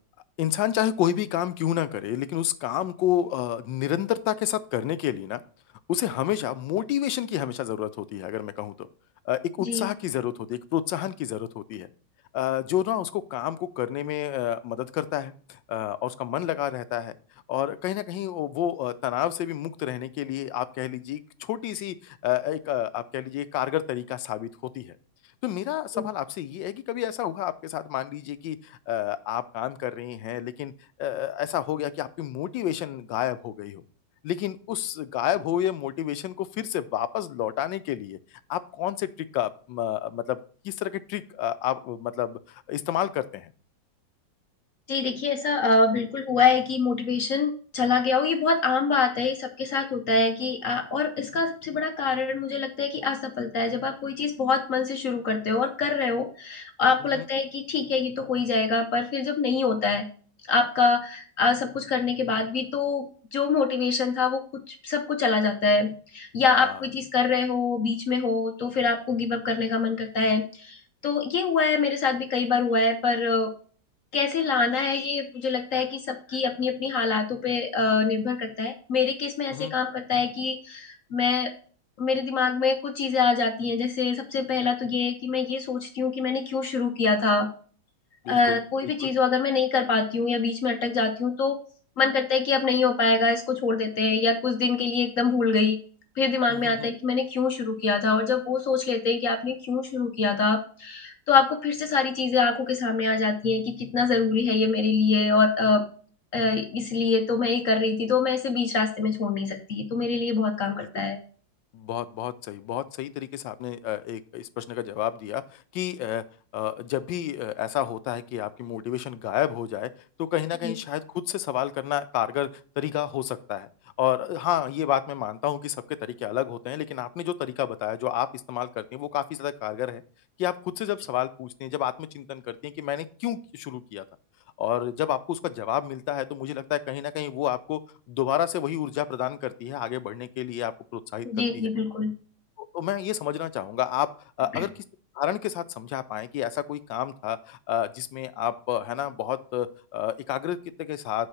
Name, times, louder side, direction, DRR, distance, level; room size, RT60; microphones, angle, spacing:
voice 1, 0.4-5.4 5.9-8.9 9.3-11.9 12.3-17.1 17.5-24.9 25.4-30.7 31.0-33.8 34.2-38.2 38.5-40.4 40.6-43.5 57.1-57.2 66.5-66.8 79.5-79.7 88.3-88.6 89.0-89.1 96.5-96.9 110.8-110.9 111.7-116.2 116.5-119.9 120.2-122.5 122.8-123.7 124.0-130.0 130.4-134.0 134.6-137.8 138.1-141.7 142.6-144.1 144.4-144.7 145.2-151.3, left 12 dB, 80° left, 14 dB, 1.2 m, -29 dB
voice 2, 44.9-60.0 60.5-63.1 63.3-73.5 74.1-81.5 82.0-87.5 88.3-91.6 92.0-95.8 96.2-105.8 106.3-111.2 120.6-120.7 141.2-142.1 144.5-144.6, left 4 dB, 55° left, 6 dB, 1.0 m, -25 dB
6.5 x 5.3 x 5.7 m, 0.42 s
omnidirectional pair, 2.0 m